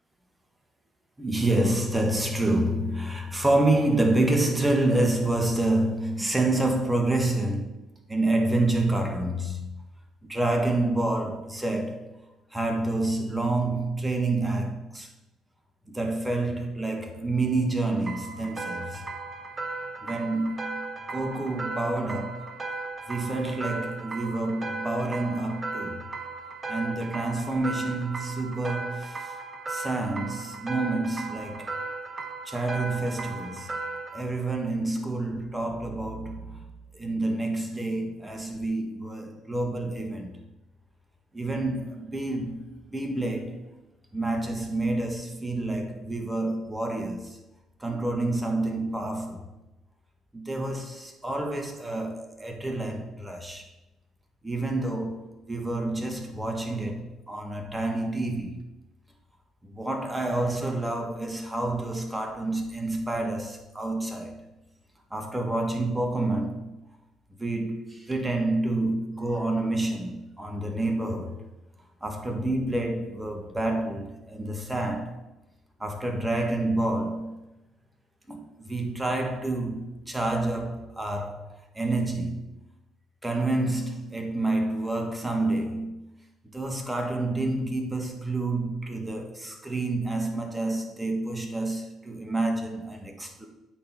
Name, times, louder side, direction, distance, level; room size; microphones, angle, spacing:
voice 1, 1.2-7.8 8.1-9.7 10.2-12.2 12.5-15.1 15.9-19.0 20.0-20.8 21.1-22.5 23.1-26.1 26.7-29.3 29.7-31.7 32.5-33.9 34.1-36.6 36.9-40.4 41.3-43.7 44.1-47.4 47.8-49.5 50.3-53.7 54.4-58.6 59.6-64.4 65.1-66.7 67.4-71.4 72.0-75.2 75.8-77.3 78.3-81.5 81.7-82.5 83.2-85.9 86.4-93.5, right 2 dB, 10° right, 1.7 m, -28 dB
sound 1, 18.1-34.2, right 3 dB, 30° right, 1.1 m, -36 dB
8.5 x 4.0 x 5.7 m
supercardioid pair, 70°, 0 cm